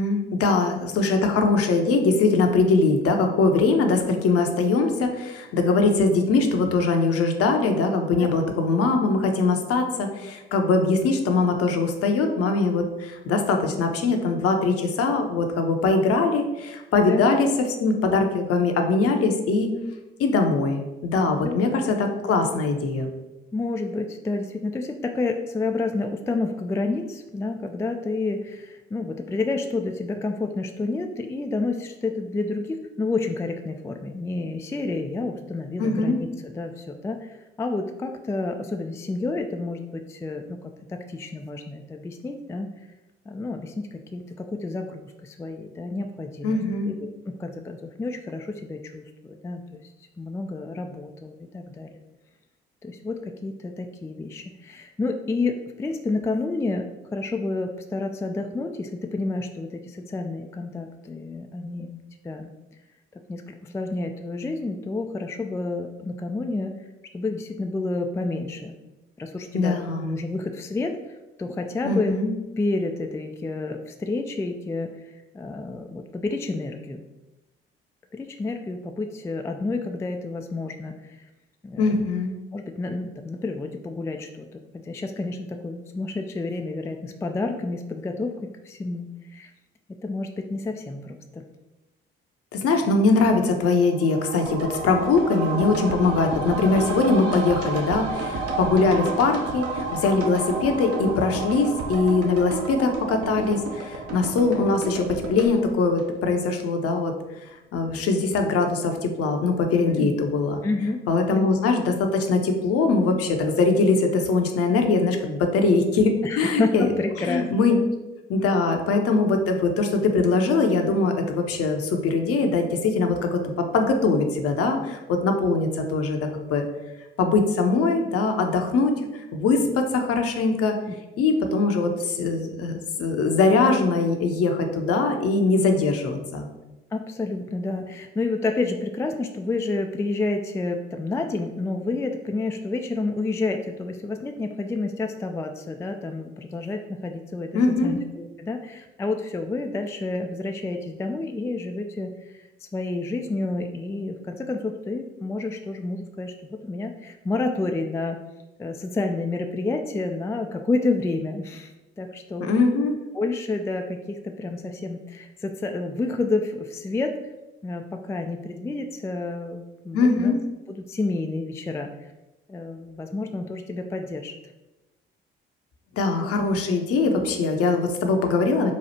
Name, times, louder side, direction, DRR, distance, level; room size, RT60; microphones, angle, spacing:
voice 1, 0.0-19.7 20.2-23.1 35.8-36.2 46.4-47.0 69.5-70.1 71.8-72.3 81.8-82.4 92.5-107.1 107.4-110.6 111.1-116.9 117.2-117.8 118.3-126.6 127.2-130.8 131.2-136.5 147.5-148.0 162.4-163.0 169.9-170.4 176.0-178.7, left 3 dB, 50° left, 4 dB, 0.7 m, -22 dB
voice 2, 23.5-42.7 43.3-46.6 46.8-49.9 50.2-52.0 52.8-62.0 62.2-62.5 63.3-66.7 67.1-68.7 69.2-72.1 72.6-77.0 78.1-81.3 81.6-82.0 82.5-88.3 88.6-89.5 90.0-91.4 109.9-110.1 110.6-111.0 111.3-111.5 116.2-117.8 136.9-158.2 158.6-161.7 162.0-162.5 163.1-167.1 167.6-170.3 170.7-172.1 172.5-174.3, left 3 dB, 10° left, 5 dB, 0.3 m, -29 dB
sound 1, 93.7-105.1 105.4-105.5, right 2 dB, 80° right, 0.6 m, -33 dB
sound 2, 94.4-106.6 106.9-107.0, right 3 dB, 55° right, 0.9 m, -35 dB
4.2 x 2.4 x 4.2 m, 1.0 s
hypercardioid pair, 50°, 29 cm